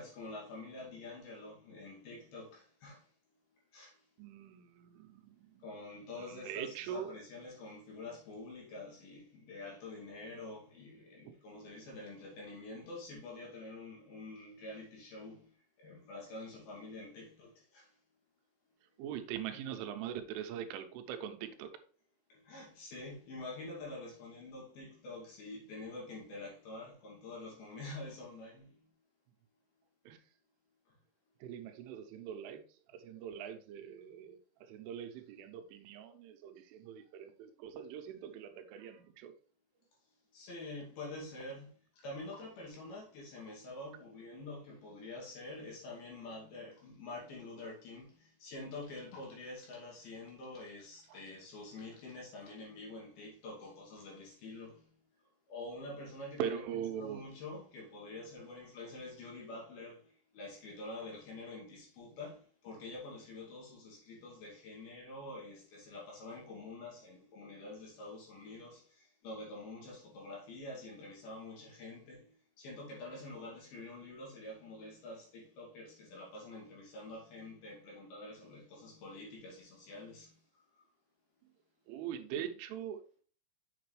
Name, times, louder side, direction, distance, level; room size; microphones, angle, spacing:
voice 1, 0.0-3.1 3.7-4.0 5.6-17.9 22.3-28.9 30.9-31.0 40.3-54.9 55.5-56.6 56.9-80.4, left 2 dB, 55° left, 3.8 m, -47 dB
voice 2, 4.2-5.6 6.2-7.1 11.3-11.4 19.0-21.7 30.1-30.2 31.4-32.6 32.9-39.3 56.4-57.2 81.9-83.2, right 9 dB, 85° right, 3.4 m, -42 dB
8.0 x 6.8 x 3.2 m
omnidirectional pair, 5.6 m